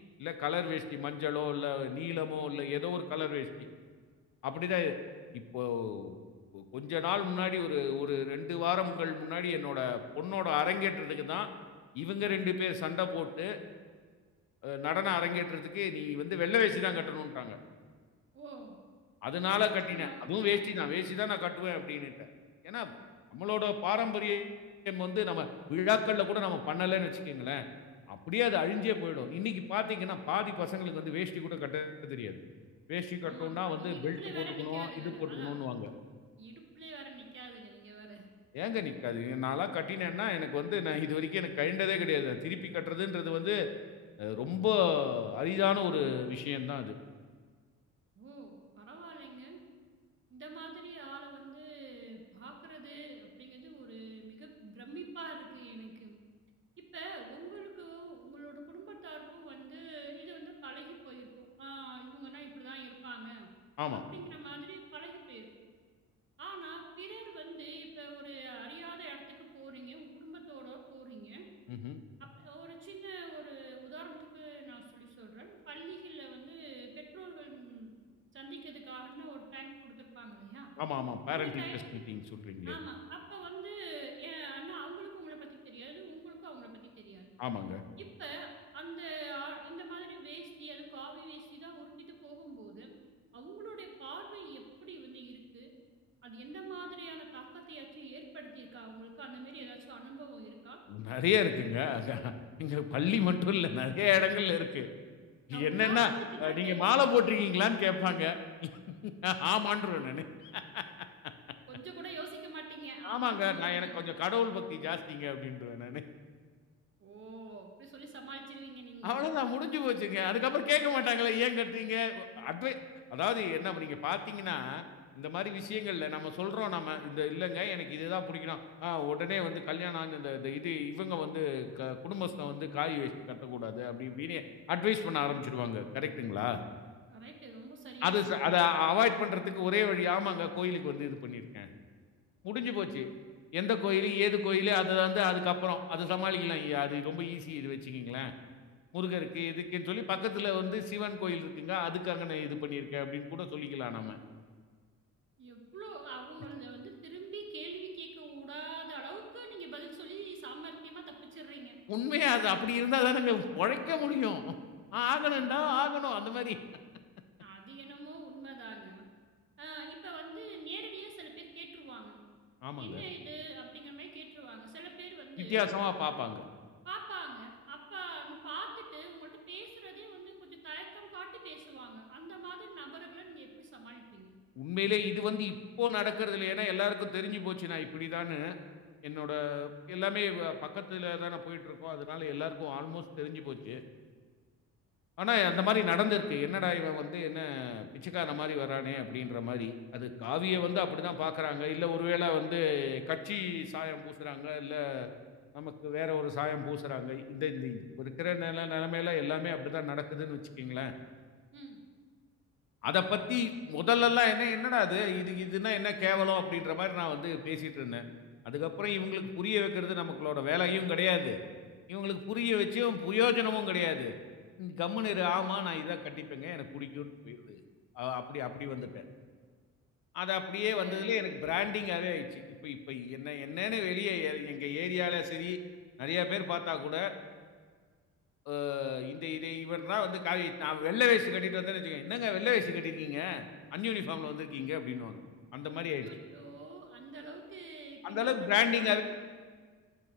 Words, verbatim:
இல்லை கலர் வேஷ்டி மஞ்சளோ இல்லை நீலமோ இல்லை ஏதோ ஒரு கலர் வேஷ்டி அப்படிதான். இப்போ கொஞ்ச நாள் முன்னாடி ஒரு ஒரு ரெண்டு வாரங்கள் முன்னாடி என்னோட பொண்ணோட அரங்கேற்றத்துக்கு தான் இவங்க ரெண்டு பேர் சண்டை போட்டு நடன அரங்கேற்றத்துக்கு நீ வந்து வெள்ளை வேஷ்டி தான் கட்டணும்ட்டாங்க. அதனால கட்டினேன். அதுவும் வேஷ்டி தான், வேஷ்டி தான் நான் கட்டுவேன் அப்படின்னுட்டேன். ஏன்னா நம்மளோட பாரம்பரியம் வந்து நம்ம விழாக்களில் கூட நம்ம பண்ணலைன்னு வச்சுக்கோங்களேன், அப்படியே அது அழிஞ்சே போயிடும். இன்னைக்கு பார்த்தீங்கன்னா பாதி பசங்களுக்கு வந்து வேஷ்டி கூட கட்ட தெரியாது. வேஷ்டி கட்டணும்னா வந்து பெல்ட் போட்டுக்கணும், இது போட்டுக்கணும்னு வாங்க. ஏங்க நிற்காது? நான்லாம் கட்டினேன்னா எனக்கு வந்து நான் இது வரைக்கும் எனக்கு கழிந்ததே கிடையாது. திருப்பி கட்டுறதுன்றது வந்து ரொம்ப அரிதான ஒரு விஷயம்தான் அது. ஆமாம், அப்படிங்கிற மாதிரி பழகி போயிருக்கு. ஆனால் பிறர் வந்து இப்போ ஒரு அறியாத இடத்துக்கு போகிறீங்க, உங்கள் குடும்பத்தோட போகிறீங்க. அப்போ ஒரு சின்ன ஒரு உதாரணத்துக்கு நான் சொல்லி சொல்கிறேன். பள்ளிகளில் வந்து பெற்றோர்கள் சந்திக்கிறதுக்காக ஒரு டைம் கொடுத்துருப்பாங்க இல்லையா? ஆமாம் ஆமாம், பேரண்ட் டீச்சர்ஸ் மீட்டிங் சொல்கிறீங்களா? ஆமாம். அப்போ வந்து ஆனால் அவங்களுக்கும் உங்களை பற்றி தெரியாது, உங்களுக்கும் அவங்கள பற்றி தெரியாது. ஆமாங்க. இப்போ அந்த இந்த மாதிரி வேஷ்டி அது காவி வேஷ்டி தான் உருட்டிட்டு போகும்போது அவங்களுடைய பார்வை எப்படி வந்து இருக்கு, அது எந்த மாதிரியான தாக்கத்தையாச்சும் ஏற்படுத்தியிருக்கா அவங்களுக்கு? அந்த மாதிரி ஏதாச்சும் அனுபவம் இருக்கா? நிறைய இருக்குங்க. இங்க பள்ளி மட்டும் இல்லை, நிறைய இடங்கள்ல இருக்கு. என்னன்னா நீங்க மாலை போட்டிருக்கீங்களான்னு கேட்பாங்க. ஆமான்றேன் நானு. கொஞ்சம் கூட யோசிக்க மாட்டீங்க? ஆமாங்க, நான் எனக்கு கொஞ்சம் கடவுள் பக்தி ஜாஸ்திங்க அப்படின்றேன் நானு. ஓ, அப்படி சொல்லி சமாளிச்சிருவீங்க நீங்க? அவ்வளவுதான், முடிஞ்சு போச்சுங்க. அதுக்கப்புறம் கேட்க மாட்டாங்களே ஏன் கட்டுறீங்க அட்வை. அதாவது என்ன நீங்க பார்த்தீங்கன்னா இந்த மாதிரி விஷயங்கள்ல நம்ம சொல்றோம், நம்ம இந்த இல்லைங்க எனக்கு இதுதான் பிடிக்கணும், ஆ உடனே வந்து கல்யாணம் இந்த இது இவங்க வந்து க குடும்பஸ்தை வந்து காய் வேஷ்டி கட்டக்கூடாது அப்படி இப்படின்னு அட்வைஸ் பண்ண ஆரம்பிச்சிடுவாங்க. கரெக்டுங்களா? அது அதை அவாய்ட் பண்ணுறதுக்கு ஒரே வழி, ஆமாங்க கோயிலுக்கு வந்து இது பண்ணியிருக்கேன், முடிஞ்சு போச்சு. எந்த கோயில் ஏது கோயில் அதை வந்து அதுக்கப்புறம் அதை சமாளிக்கலாம். அது ரொம்ப ஈஸி. இது வச்சுக்கிங்களேன், முருகருக்கு இதுக்குன்னு சொல்லி பக்கத்தில் வந்து சிவன் கோயில் இருக்குங்க, அதுக்காக நான் இது பண்ணியிருக்கேன் அப்படின்னு கூட சொல்லிக்கலாம். நம்ம எவ்வளோ அவங்க வந்து திரும்பி கேள்வி கேட்க கூடாத அளவுக்கு நீங்கள் பதில் சொல்லி சாமர்த்தியமாக தப்பிச்சிடுறீங்க. உண்மையாக அது அப்படி இருந்தால் தானே உழைக்க முடியும். ஆகணும்டா ஆகணும் அந்த மாதிரி. அது என்னமோ உண்மைதாங்க. இப்போ வந்து நேரடியாக சில பேர் கேட்டுருவாங்க, ஆமாங்க இது அப்படிங்கிற மாதிரி கேட்டுருவாங்க. சில பேர் வந்து வித்தியாசமாக பார்ப்பாங்க பார்ப்பாங்க அப்போ பார்த்துட்டு உங்கள்கிட்ட பேசுறதே வந்து கொஞ்சம் தயக்கம் காட்டி பேசுவாங்க. அந்த மாதிரி நபர்களை நீங்கள் எப்படி சமாளிப்பீங்க? உண்மையிலே இது வந்து இப்போ நடக்கிறது இல்லை, ஏன்னா எல்லாருக்கும் தெரிஞ்சு போச்சு நான் இப்படி தான். என்னோட எல்லாமே பக்கத்தில் தானே போயிட்டுருக்கோம், அதனால எல்லாருக்கும் ஆல்மோஸ்ட் தெரிஞ்சு போச்சு. ஆனால் அந்த மாதிரி நடந்திருக்கு. என்னடா இவன் வந்து என்ன பிச்சைக்கார மாதிரி வரானே அப்படின்ற மாதிரி. அது காவியை வந்து அப்படி தான் பார்க்குறாங்க. இல்லை ஒருவேளை வந்து கட்சி சாயம் பூசுகிறாங்க, இல்லை நமக்கு வேற ஒரு சாயம் பூசுகிறாங்க. இந்த இந்த இருக்கிற நில நிலைமையில எல்லாமே அப்படி தான் நடக்குதுன்னு வச்சுக்கிங்களேன். அதை பற்றி முதல்லலாம் என்ன என்னடா அது இது இதுனா என்ன கேவலம் அப்படின்ற மாதிரி நான் வந்து பேசிகிட்டு இருந்தேன். அதுக்கப்புறம் இவங்களுக்கு புரிய வைக்கிறது நமக்களோட வேலையும் கிடையாது, இவங்களுக்கு புரிய வச்சும் பிரயோஜனமும் கிடையாது. கம்முன்னு ஆமாம் நான் இதாக கட்டிப்பேங்க எனக்கு பிடிக்கும்னு போயிடுது. அப்படி அப்படி வந்துட்டேன். அது அப்படியே வந்ததுலேயே எனக்கு பிராண்டிங்காகவே ஆயிடுச்சு. இப்போ இப்போ என்ன என்னன்னு வெளியே எங்கள் ஏரியாவில் சரி நிறையா பேர் பார்த்தா கூட இந்த இதை இவன் தான் வந்து காவி நான் வெள்ளை வேஷ்டி கட்டிட்டு வந்தேன்னு வச்சுக்கோங்க, என்னங்க வெள்ளை வேஷ்டி கட்டிருக்கீங்க அன்யூனிஃபார்மில் வந்திருக்கீங்க அப்படின்னு அந்த மாதிரி ஆயிடுச்சு. அந்த அளவுக்கு பிராண்டிங்காகவே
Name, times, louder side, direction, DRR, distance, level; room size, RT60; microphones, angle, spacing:
voice 1, 0.2-3.5 4.4-5.0 5.3-6.2 6.5-11.5 11.9-13.6 14.6-17.6 19.2-22.1 22.6-22.9 23.3-24.5 24.9-27.6 28.1-32.4 32.9-35.9 38.5-43.7 44.2-46.9 63.8-64.0 71.7-72.0 80.8-81.6 82.1-82.8 87.4-87.8 100.9-102.3 102.6-104.9 105.5-106.1 106.4-108.7 109.0-110.8 113.0-116.0 119.0-122.8 123.1-124.8 125.1-136.6 138.0-141.7 142.4-143.1 143.5-148.3 148.9-154.2 161.9-164.6 164.9-166.6 172.6-173.0 175.4-176.4 184.6-188.6 189.0-193.8 195.2-205.1 205.5-210.9 212.8-218.0 218.5-221.4 221.9-224.1 224.6-227.6 228.0-229.0 230.1-235.6 236.0-237.1 238.5-243.5 243.7-245.2 245.5-246.1 248.0-249.0, left 9 dB, 90° left, 10 dB, 0.5 m, -32 dB
voice 2, 18.3-18.8 19.4-20.7 33.2-35.6 36.4-38.3 48.2-49.6 50.3-56.2 56.8-63.5 63.9-65.5 66.4-71.5 72.2-77.9 78.3-80.7 81.3-82.0 82.6-87.3 88.0-92.9 93.3-95.7 96.2-100.8 105.5-107.0 111.7-113.9 117.0-119.2 137.1-138.7 155.4-161.8 165.3-165.8 167.4-169.1 169.6-172.2 172.8-175.7 176.8-184.4 211.5-211.8 230.8-231.2 245.6-249.0, right 3 dB, 40° right, 3 dB, 0.9 m, -46 dB
7.7 x 2.9 x 5.3 m, 1.5 s
cardioid pair, 90°, 30 cm